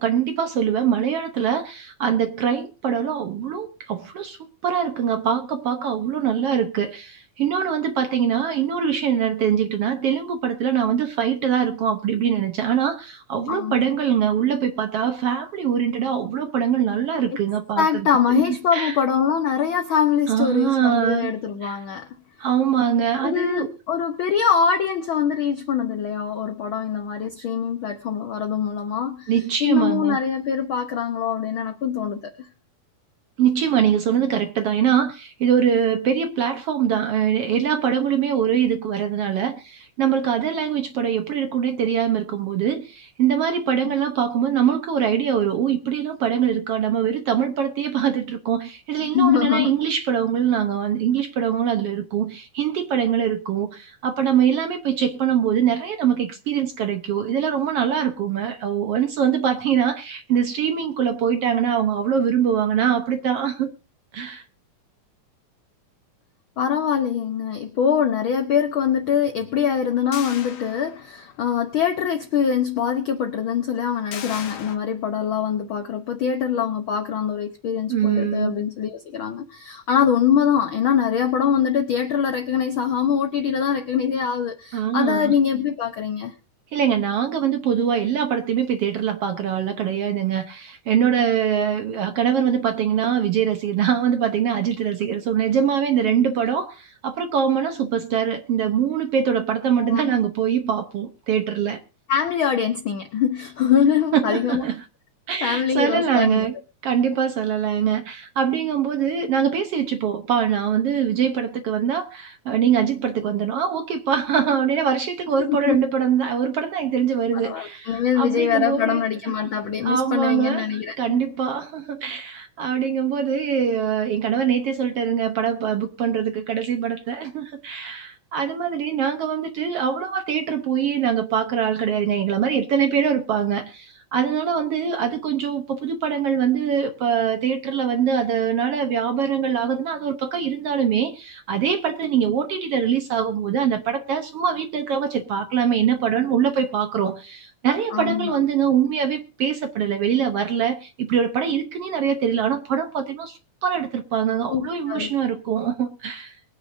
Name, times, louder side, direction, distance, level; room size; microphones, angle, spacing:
voice 1, 0.0-19.0 20.3-21.3 21.6-21.8 22.4-23.7 29.3-30.2 33.4-63.7 64.1-64.4 77.9-78.7 84.7-85.3 86.7-101.8 104.1-104.8 105.3-106.5 106.8-119.5 119.8-156.4, right 8 dB, 65° right, 1.6 m, -23 dB
voice 2, 13.5-13.8 17.8-22.1 23.2-29.3 29.6-32.5 43.8-43.9 49.0-49.7 66.6-86.3 99.8-100.1 102.1-104.6 105.4-106.4 115.4-115.8 117.3-121.2 147.9-148.4 154.5-155.1, left 8 dB, 80° left, 1.1 m, -23 dB
Harsh Metal Clang, 70.1-71.4 71.8-71.9 74.1-74.8, left 8 dB, 65° left, 2.4 m, -37 dB
22.5 x 9.8 x 2.7 m
omnidirectional pair, 3.6 m